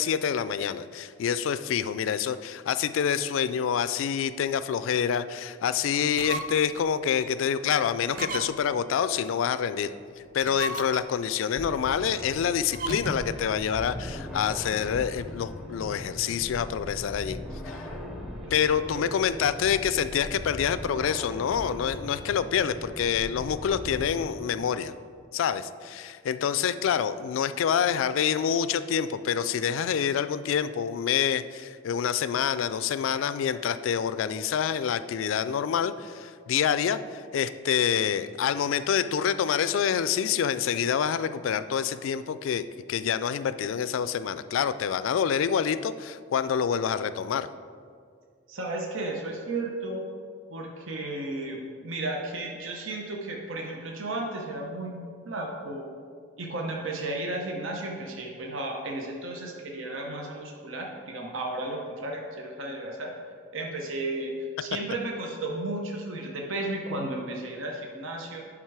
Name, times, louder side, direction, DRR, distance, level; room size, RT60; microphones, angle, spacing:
voice 1, 0.0-9.9 10.3-17.4 17.7-17.8 18.5-24.9 25.3-47.5, left 8 dB, 75° left, 13 dB, 0.3 m, -27 dB
sound 1, 6.0-6.8 7.2-7.3 8.1-8.8 10.3-11.3 12.7-13.4, right 3 dB, 40° right, 0.4 m, -35 dB
sound 2, 11.6-24.3, left 1 dB, ahead, 0.6 m, -39 dB
voice 2, 18.4-19.0 48.5-50.1 50.5-55.9 56.4-63.1 63.5-68.4, right 2 dB, 75° right, 0 dB, 0.8 m, -34 dB
11.0 x 3.7 x 4.7 m, 2.2 s
head